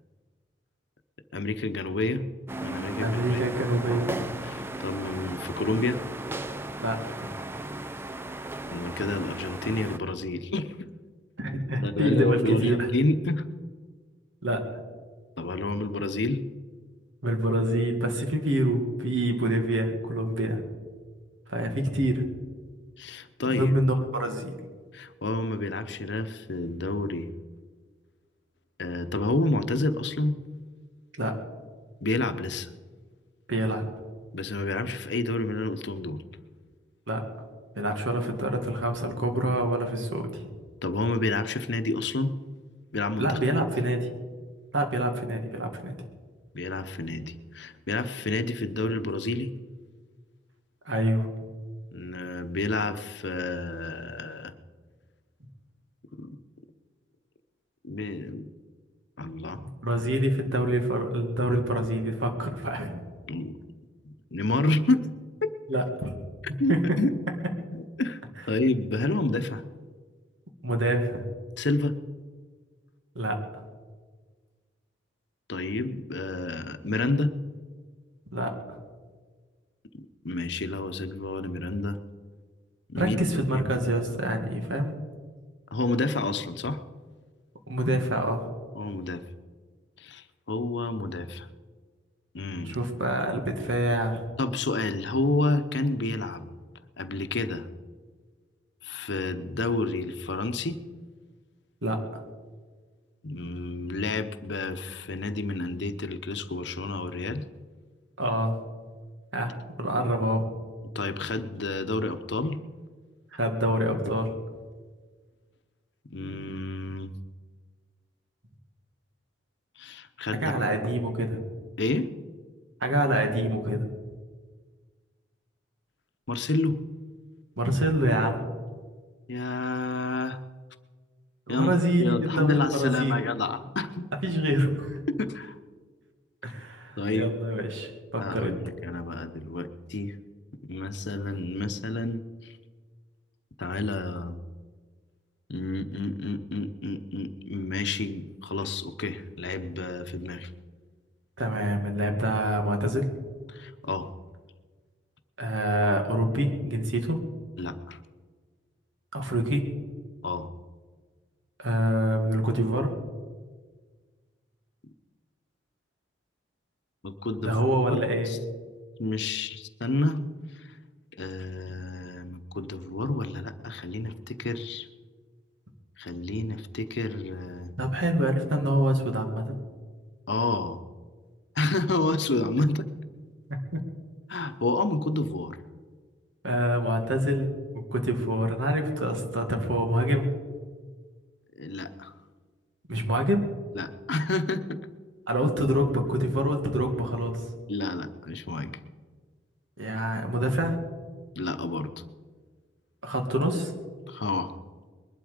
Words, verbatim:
أمريكا الجنوبية أمريكا أمريكا الجنوبية. طب في كولومبيا؟ لا. من كده الأرجنتين يا البرازيل. في دول كتير. الأرجنتين؟ لا طب هل هو من البرازيل؟ بالبرازيل، بس في بيرو، في بوليفيا، كولومبيا، ففي كتير. دول طيب منهم البرازيل. هو ما بيلعبش لا في الدوري. آه طب هو معتزل أصلا؟ لا بيلعب لسه بيلعب. بس ما بيلعبش في أي دوري من اللي أنا قلتهم دول. لا بيلعبش ولا في الدوريات الخمسة الكبرى ولا في السعودي. طب هو ما بيلعبش في نادي أصلا؟ بيلعب لا منتخب؟ بيلعب في نادي. لا بيلعب في نادي بيلعب في نادي. بيلعب في نادي بيلعب في نادي في الدوري البرازيلي. أيوه. ن- بيلعب في آه، بي... الله. برازيلي في الدوري الفر... الدوري البرازيلي، فكر بقى. نيمار. لا. طيب هل هو مدافع؟ مدافع. سيلفا. لا. طيب آه ميراندا. لا. ماشي لا هو سيلفا ولا ميراندا. مين ركز في المركز يا اسطى، يعني فاهم. هو مدافع اصلا صح؟ مدافع اه. هو مدافع هو مدافع مم. شوف بقى قلب دفاع. طب سؤال، هو كان بيلعب قبل كده في الدوري الفرنسي؟ لا. مم، لعب في نادي من أندية الكلاسيكو برشلونة أو الريال؟ اه اه بنقرب اهو. طيب خد دوري أبطال؟ خد دوري ابطال. مم، خد حاجة على دوري قديمه كده. إيه؟ حاجة على قديمه كده. مارسيلو. مارسيلو يا عم. يا يا نهار برازيلي أبيض، الحمد لله الدوري على السلامة يا البرازيلي. جدع. مفيش غيره. طيب يلا يا باشا فكر هقول انت. لك أنا بقى دلوقتي، مثلا مثلا تعالى. م- م- م- م- م- م- ماشي خلاص أوكي، لعب في دماغي. تمام. اللاعب ده معتزل. اه. آه أوروبي جنسيته. لا. أفريقي. اه. آه من الكوت ديفوار. الكوت ده هو ديفوار. ولا إيه؟ مش استنى. آه من الكوت ديفوار ولا لأ، خلينا افتكر خلينا افتكر اه. طب حلو، عرفنا إن هو أسود عامة. آه. هو اسود عامة. هو اه من كوت ديفوار. آه معتزل من الكوت ديفوار، أنا عرفت يا اسطى. طب هو مهاجم؟ لا. مش مهاجم؟ لا. أنا قلت دروجبا الكوت ديفوار، قلت دروجبا خلاص. لا لا مش مهاجم. يعني مدافع. لا برضه. خط نص. اه.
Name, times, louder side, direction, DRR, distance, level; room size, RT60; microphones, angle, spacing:
voice 1, 1.3-2.2 2.6-3.4 4.4-6.0 8.7-10.8 11.8-13.4 15.4-16.4 23.0-23.8 24.9-27.3 28.8-30.4 32.0-32.7 34.3-36.2 40.8-42.3 42.9-43.4 46.5-49.5 51.9-54.5 56.2-56.3 57.8-58.4 59.2-59.6 63.3-63.5 64.0-65.1 66.6-67.1 67.7-68.2 68.5-69.6 71.6-72.0 75.5-77.3 80.2-82.0 82.9-83.2 83.5-83.6 85.7-86.8 88.7-89.2 90.0-91.5 92.3-92.8 94.4-96.6 97.0-97.7 98.8-100.8 103.2-107.4 110.9-112.6 116.1-117.1 119.8-120.6 121.8-122.1 126.3-126.8 129.3-130.4 131.5-131.7 132.0-134.1 135.1-135.5 137.0-137.3 138.2-140.2 140.7-142.6 143.6-144.4 145.5-150.5 153.5-154.1 157.6-158.0 160.2-160.5 167.0-167.6 167.9-168.4 169.0-170.2 170.6-170.7 171.2-174.9 176.0-177.7 180.3-180.8 181.5-182.8 184.3-185.6 191.6-192.1 193.7-194.8 197.7-198.7 201.4-202.0 204.1-204.6, left 2 dB, 65° left, 10 dB, 0.9 m, -29 dB
sound 1, 2.5-10.0, right 2 dB, 10° right, 0.4 m, -36 dB
voice 2, 3.0-4.1 6.8-7.0 11.4-12.9 14.4-14.8 17.2-20.6 21.5-22.3 23.5-24.5 31.2-31.3 33.5-33.9 37.1-37.2 37.8-40.5 43.2-44.1 44.7-45.9 50.9-51.3 59.6-63.0 65.7-66.2 66.7-66.8 70.6-71.2 73.2-73.4 78.3-78.5 83.0-84.9 87.7-88.4 92.7-94.2 101.8-102.0 108.2-108.6 109.3-110.5 113.3-114.3 116.3-116.4 120.4-121.4 122.8-123.9 127.6-128.4 131.5-133.1 134.2-135.0 136.4-138.6 151.4-153.0 155.4-157.2 159.1-159.6 161.6-162.9 167.4-168.3 177.8-179.6 183.7-183.8 186.4-187.5 187.9-190.3 192.9-193.6 195.3-197.4 199.8-200.8 203.0-203.7, right 1 dB, 85° right, 5 dB, 2.1 m, -26 dB
21.5 x 11.5 x 5.1 m, 1.5 s
head